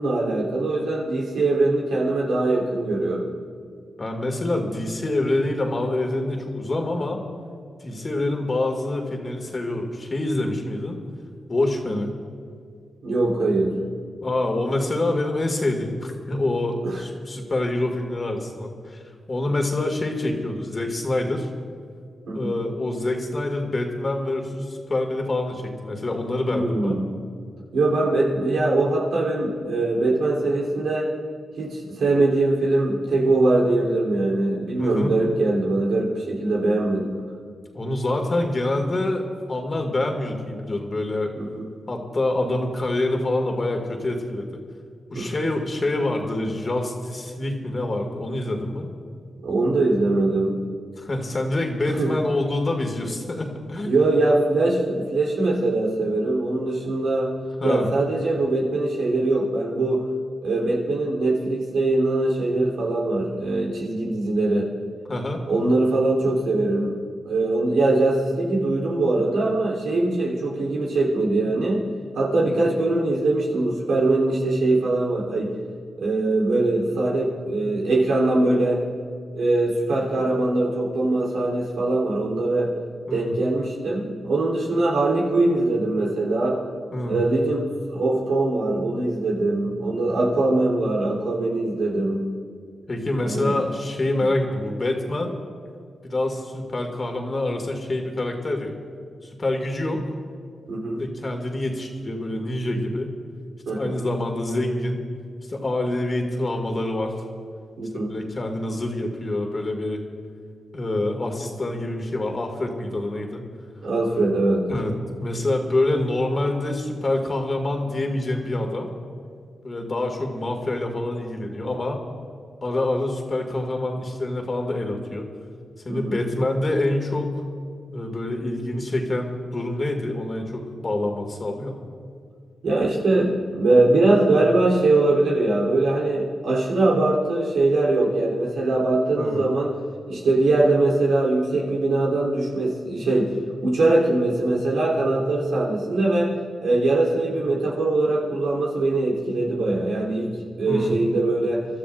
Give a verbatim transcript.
alakalı. O yüzden D C evrenini kendime daha yakın görüyorum. Ben mesela D C evreniyle Marvel evrenine çok uzam ama D C evrenin bazı filmlerini seviyorum. Şey izlemiş miydin? Watchmen'i. Yok, hayır. Aa, o mesela benim en sevdiğim o süper hero filmleri arasında. Onu mesela şey çekiyordu, Zack Snyder. Hı Ee, hı. o Zack Snyder Batman versus. Superman'i falan da çekti. Mesela onları beğendim ben. Hmm. Yo, ben Bat- ya o hatta ben e, Batman serisinde hiç sevmediğim film tek o var diyebilirim yani. Hı Bilmiyorum, hı. garip geldi bana. Garip bir şekilde beğenmedim. Onu zaten genelde fanlar beğenmiyordu gibi diyordu böyle. Hı hı. Hatta adamın kariyerini falan da bayağı kötü etkiledi. Bu şey şey vardı, Justice League mi ne vardı? Onu izledin mi? Onu da izlemedim. Sen direkt Batman olduğunda mı izliyorsun? Yo ya, Flash, Flash'ı mesela severim. Onun dışında ya Ha. sadece bu Batman'in şeyleri yok. Ben bu e, Batman'in Netflix'te yayınlanan şeyleri falan var. E, çizgi dizileri. Aha. Onları falan çok severim. Ee, onu- ya Justice League'i duydum bu arada ama şeyim çek, çok ilgimi çekmedi yani. Hatta birkaç bölümünü izlemiştim. Bu Superman'in işte şeyi falan var. Ay, e, böyle sahne, e, ekrandan böyle e, süper kahramanları toplama sahnesi falan var. Onlara denk Hmm. gelmiştim. Onun dışında Harley Quinn izledim mesela. E, Hmm. Legends of Tomb var. Onu izledim. Ondan Aquaman var. Aquaman'i izledim. Peki mesela Hmm. şeyi merak ettim. Bu Batman biraz süper kahramanlar arasında şey bir karakter ya. Süper gücü yok. Hı hı. Ve kendini yetiştiriyor böyle ninja gibi. Hı İşte aynı hı. zamanda zengin. İşte ailevi travmaları var. Hı İşte hı. böyle kendine zırh yapıyor. Böyle bir e, asistan gibi bir şey var. Alfred miydi adı neydi? Alfred, evet. Evet. Mesela böyle normalde süper kahraman diyemeyeceğim bir adam. Böyle daha çok mafyayla falan ilgileniyor ama ara ara süper kahraman işlerine falan da el atıyor. Hı Senin hı. Batman'de en çok e, böyle ilgini çeken durum neydi? Ona en çok bağlanmanı sağlayan. Ya işte e, biraz galiba şey olabilir ya, böyle hani aşırı abartı şeyler yok yani. Mesela baktığınız Hı zaman işte bir yerde mesela yüksek bir binadan düşmesi, şey, uçarak inmesi mesela kanatları sahnesinde ve e, yarasayı bir metafor olarak kullanması beni etkiledi baya yani ilk e, hı. şeyinde böyle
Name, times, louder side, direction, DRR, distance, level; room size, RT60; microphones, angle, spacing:
voice 1, 0.0-3.3 13.0-13.8 16.8-17.0 22.3-22.5 26.5-27.0 27.7-31.1 31.6-37.1 41.3-41.5 45.1-45.3 49.4-50.6 52.0-52.2 53.8-57.3 57.6-60.1 60.4-64.7 65.5-67.0 67.2-71.8 72.1-75.5 76.0-78.9 79.3-82.7 83.1-86.6 87.0-92.2 93.2-93.5 94.1-94.3 100.7-101.0 103.6-103.9 107.8-108.1 113.8-114.7 125.9-126.2 132.6-139.8 140.1-151.7, right 2 dB, 85° right, -4 dB, 3.2 m, -22 dB
voice 2, 4.0-7.2 7.8-11.0 11.5-12.1 14.2-19.0 19.3-21.5 22.3-27.0 34.8-35.2 37.7-41.3 41.9-44.5 45.1-48.9 51.0-53.9 57.6-57.9 65.1-65.4 72.5-72.6 83.1-83.4 86.9-87.2 92.9-95.3 96.0-98.8 99.2-100.0 101.0-103.1 103.7-105.0 105.5-107.1 107.9-110.0 110.7-113.4 114.7-114.9 115.2-118.9 119.6-122.0 122.6-125.3 125.8-127.3 127.9-131.8 139.2-139.4 150.7-151.0, left 2 dB, 40° left, 3 dB, 2.1 m, -26 dB
26.5 x 12.5 x 2.5 m, 2.1 s
cardioid pair, 65°, 0 cm